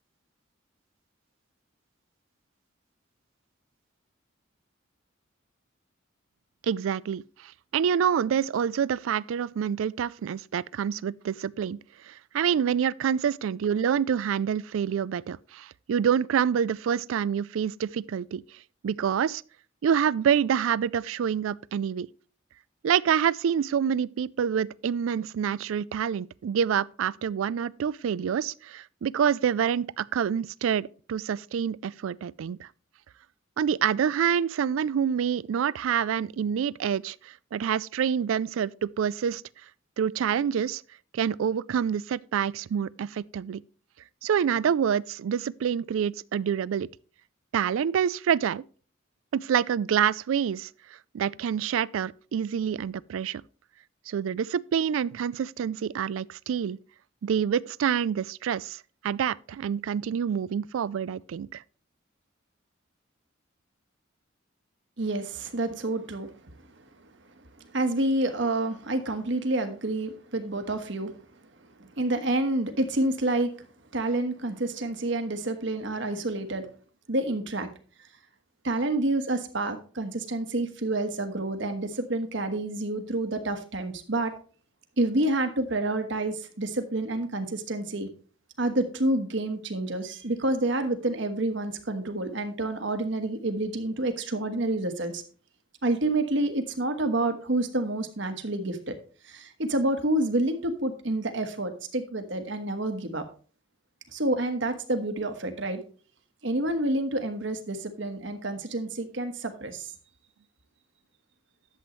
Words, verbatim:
Exactly. And you know, there's also the factor of mental toughness that comes with discipline. I mean, when you're consistent, you learn to handle failure better. You don't crumble the first time you face difficulty because you have built the habit of showing up anyway. Like, I have seen so many people with immense natural talent give up after one or two failures because they weren't accustomed to sustained effort, I think. On the other hand, someone who may not have an innate edge but has trained themselves to persist through challenges can overcome the setbacks more effectively. So, in other words, discipline creates a durability. Talent is fragile, it's like a glass vase that can shatter easily under pressure. So, the discipline and consistency are like steel, they withstand the stress, adapt, and continue moving forward, I think. Yes, that's so true. As we, uh, I completely agree with both of you. In the end, it seems like talent, consistency, and discipline are isolated. They interact. Talent gives a spark, consistency fuels a growth, and discipline carries you through the tough times. But if we had to prioritize discipline and consistency, are the true game changers because they are within everyone's control and turn ordinary ability into extraordinary results. Ultimately, it's not about who's the most naturally gifted. It's about who is willing to put in the effort, stick with it, and never give up. So, and that's the beauty of it, right? Anyone willing to embrace discipline and consistency can suppress.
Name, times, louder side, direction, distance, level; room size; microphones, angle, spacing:
voice 1, 6.6-11.8 12.1-18.4 18.8-19.4 19.8-22.1 22.8-32.7 33.6-39.4 40.0-40.8 41.1-43.6 44.2-46.9 47.5-48.6 49.3-50.7 51.1-53.4 54.1-56.8 57.2-61.6, right 8 dB, 80° right, 0.3 m, -27 dB
voice 2, 65.0-66.3 67.0-67.1 67.6-71.2 71.8-73.5 73.9-76.7 77.1-77.7 78.6-84.3 85.0-88.1 88.6-95.2 95.8-98.9 99.2-103.3 104.1-105.8 106.4-109.9, right 2 dB, 60° right, 1.3 m, -28 dB
11.0 x 7.9 x 3.1 m
head